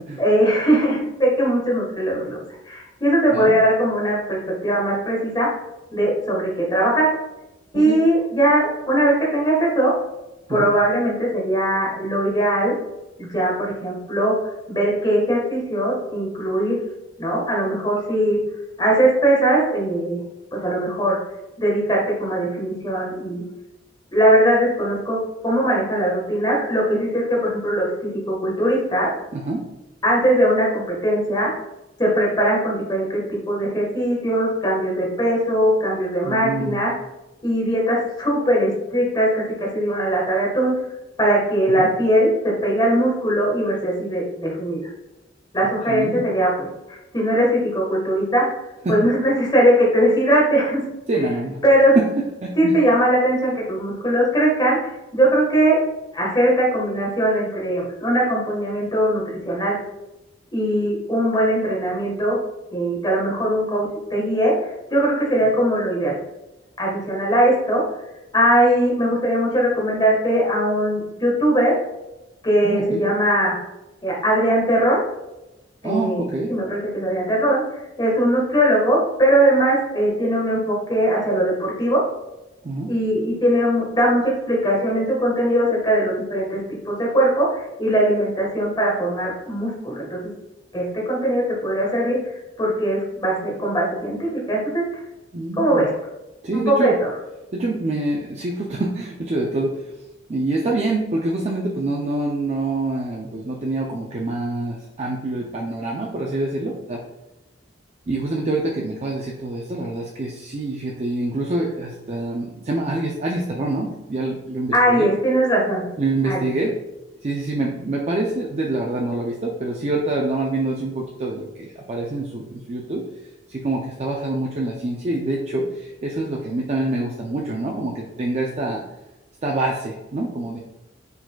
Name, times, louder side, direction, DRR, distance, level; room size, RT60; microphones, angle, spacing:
voice 1, 0.2-5.5 5.9-7.1 7.7-9.9 10.5-12.7 13.2-14.3 14.7-16.8 17.2-18.4 18.8-20.2 20.5-21.2 21.6-23.4 24.1-25.2 25.4-27.9 28.3-29.1 30.0-31.5 32.0-36.9 37.4-39.4 39.7-40.7 41.2-44.8 45.5-48.5 48.9-50.8 51.6-52.0 52.6-55.8 56.1-59.8 60.5-62.4 62.7-64.5 64.9-66.1 66.8-67.8 68.3-71.7 72.4-73.5 74.0-75.0 75.8-77.6 78.0-82.0 82.9-86.6 86.8-90.2 90.7-92.2 92.6-94.8 95.6-95.9 96.5-96.9 114.7-115.8 116.2-116.4, right 1 dB, 20° left, -3 dB, 1.3 m, -20 dB
voice 2, 29.3-29.6 36.2-36.8 41.7-41.9 45.9-46.2 48.8-49.0 51.1-51.6 52.0-52.1 52.4-52.7 72.6-73.0 75.8-76.5 82.6-82.9 95.3-95.9 96.4-97.0 97.5-99.9 100.3-107.0 108.1-115.1 116.0-116.7 117.2-123.0 123.5-128.8 129.4-130.6, right 2 dB, 35° right, -1 dB, 0.4 m, -26 dB
4.8 x 3.9 x 2.2 m, 0.98 s
head